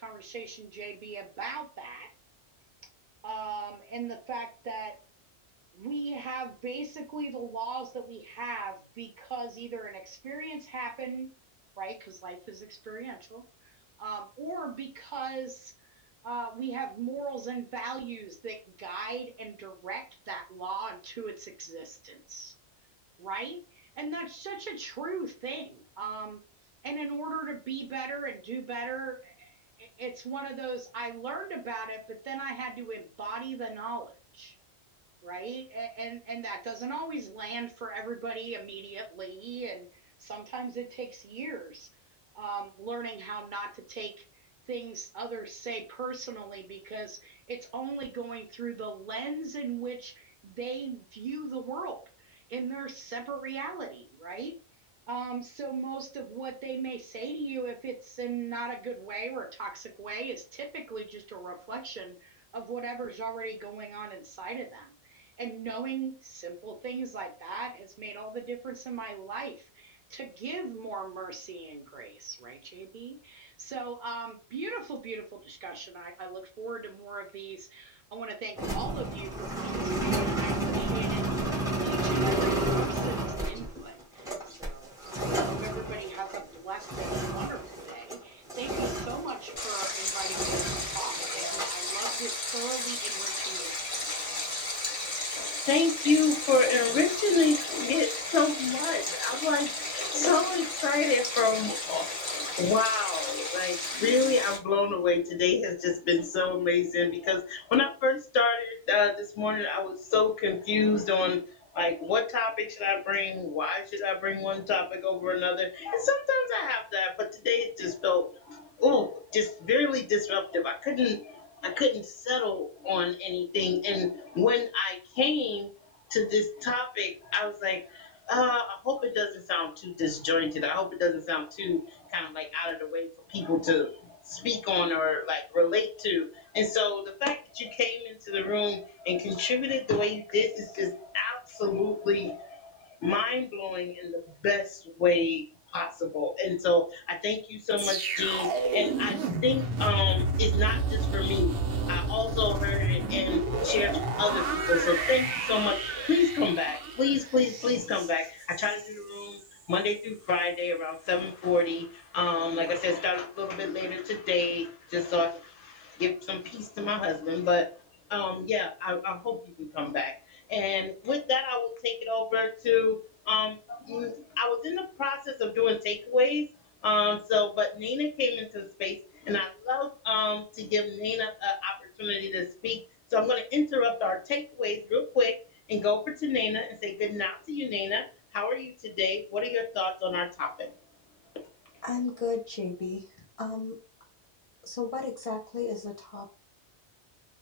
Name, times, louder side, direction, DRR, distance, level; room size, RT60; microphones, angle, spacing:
voice 1, 0.0-2.1 3.2-5.0 5.7-11.3 11.8-13.7 14.0-22.5 23.2-26.4 26.8-34.6 35.2-41.9 42.3-54.6 55.1-81.3 81.8-94.3, right 4 dB, 60° right, 2 dB, 0.6 m, -38 dB
sound 1, 78.6-88.2 88.5-89.9 90.2-91.6 91.9-92.2, right 1 dB, 5° right, 0.6 m, -31 dB
Stream, 89.6-104.6, left 1 dB, 30° left, 0.9 m, -34 dB
voice 2, 95.4-111.4 111.7-125.7 126.1-145.4 145.7-149.2 149.4-151.5 151.9-155.8 156.0-159.4 159.7-167.7 168.1-173.0 173.3-176.5 176.8-182.8 183.1-185.3 185.7-188.0 188.3-190.7, left 4 dB, 90° left, 2 dB, 0.9 m, -28 dB
sound 2, 147.8-158.9 159.2-159.4, right 3 dB, 90° right, 0.9 m, -30 dB
voice 3, 191.8-193.8 194.6-196.3, left 5 dB, 65° left, -1 dB, 0.3 m, -34 dB
2.4 x 2.0 x 2.8 m, 0.34 s
omnidirectional pair, 1.2 m